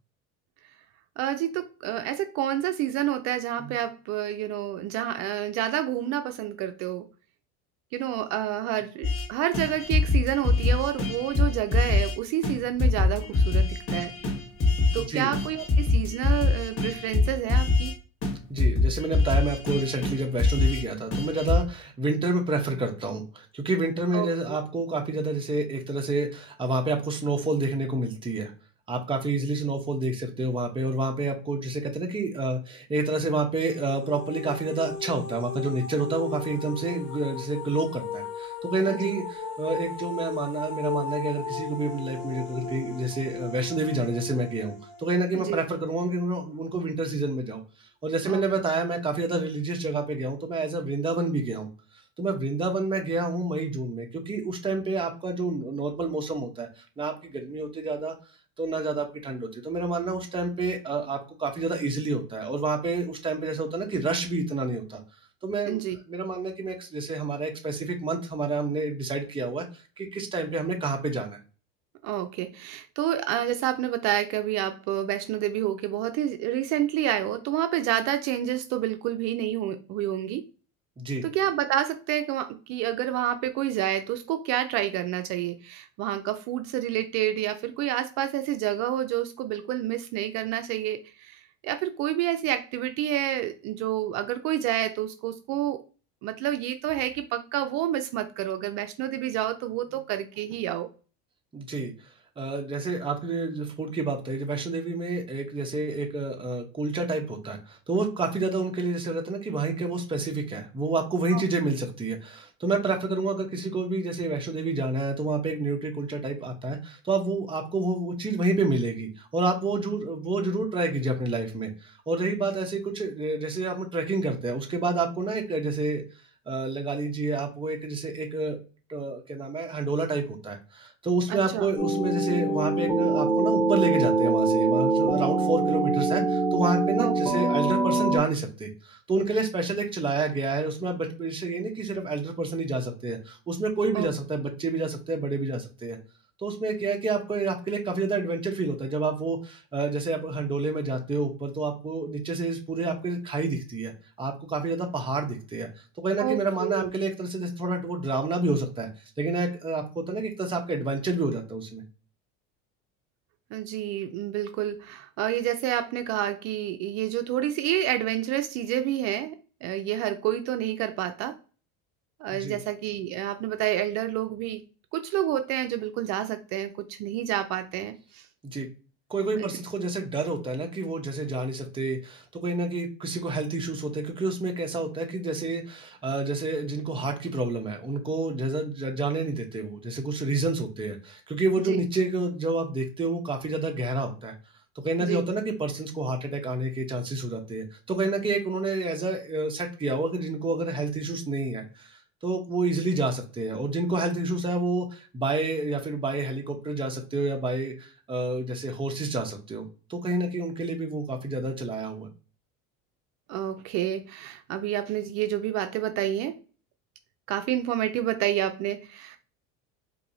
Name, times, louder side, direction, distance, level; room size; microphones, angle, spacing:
voice 1, 1.2-7.1 7.9-14.1 14.9-17.9 24.1-24.3 38.9-39.1 45.3-45.6 48.3-48.4 65.7-66.0 72.0-80.4 81.2-95.8 96.2-100.9 111.3-111.4 131.3-131.7 137.0-137.1 143.9-144.1 156.2-156.9 163.5-171.4 172.2-174.6 174.9-178.3 179.4-179.5 191.6-191.8 195.0-195.3 213.3-216.4 217.3-219.2, right 12 dB, 60° right, 0.5 m, -29 dB
sound 1, 9.0-9.3 9.5-12.2 12.4-12.5 12.8-15.0 15.3-17.9 18.2-20.8 21.1-21.6, left 3 dB, 40° left, 1.5 m, -24 dB
voice 2, 14.9-15.3 18.5-28.5 28.9-47.6 48.0-51.7 52.2-58.1 58.6-65.0 65.4-65.8 66.1-69.6 70.0-71.4 81.0-81.2 101.5-101.9 102.4-126.0 126.5-128.6 128.9-146.0 146.4-153.9 154.2-155.7 156.0-158.9 159.2-161.8 172.3-172.6 178.4-178.7 179.1-194.3 194.8-212.1, right 3 dB, 15° right, 0.8 m, -29 dB
sound 2, 33.6-46.5, left 6 dB, 60° left, 1.2 m, -36 dB
sound 3, 131.8-138.2, right 3 dB, 5° left, 1.9 m, -24 dB
4.6 x 2.7 x 2.7 m
supercardioid pair, 125°, 31 cm